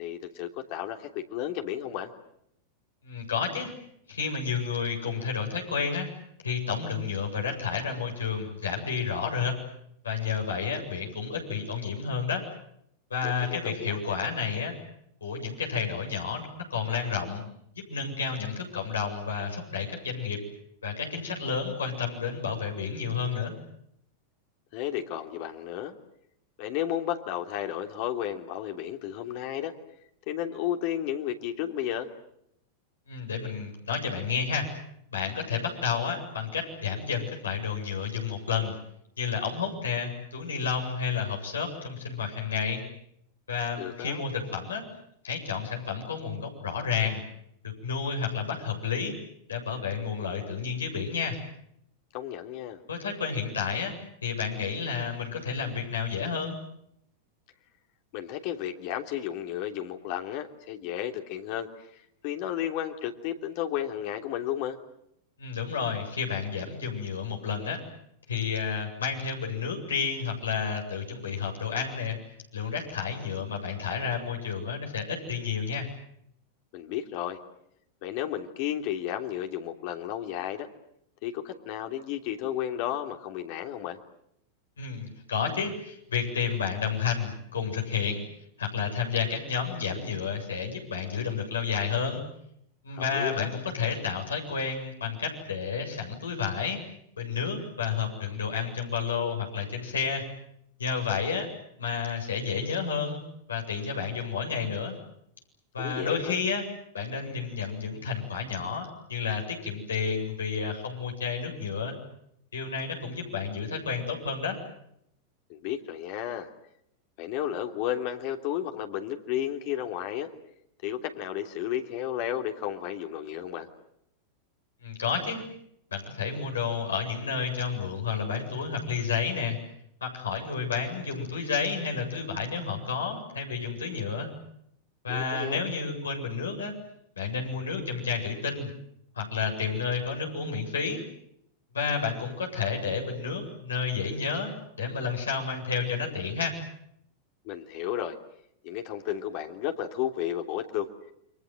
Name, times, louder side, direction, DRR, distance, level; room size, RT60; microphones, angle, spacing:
voice 1, 0.0-2.1 13.2-14.0 24.7-25.9 26.6-29.7 30.3-32.1 43.8-44.2 52.1-52.8 58.1-64.8 76.7-77.4 78.0-80.7 81.2-84.0 92.9-93.5 105.8-106.4 115.5-116.5 117.2-120.3 120.8-123.7 135.1-135.6 147.4-148.2 148.6-150.9, left 11 dB, 55° left, 5 dB, 3.2 m, -33 dB
voice 2, 3.0-3.7 4.1-6.1 6.4-9.5 10.0-12.4 13.1-14.7 15.2-17.4 17.9-20.4 20.8-23.5 33.1-34.7 35.1-38.8 39.2-42.8 43.5-44.8 45.2-47.2 47.6-49.1 49.5-51.4 52.9-53.9 54.2-56.6 65.4-67.8 68.3-72.2 72.5-75.9 84.8-88.2 88.6-92.2 92.8-96.8 97.2-100.2 100.8-101.5 101.8-103.2 103.5-104.9 105.7-106.6 106.9-111.9 112.5-114.6 124.8-125.4 125.9-129.6 130.0-134.3 135.0-136.7 137.2-138.7 139.1-141.0 141.7-144.5 144.8-146.5, left 6 dB, 90° left, 1 dB, 7.8 m, -31 dB
29.5 x 24.0 x 7.9 m, 0.75 s
hypercardioid pair, 105°, 0 cm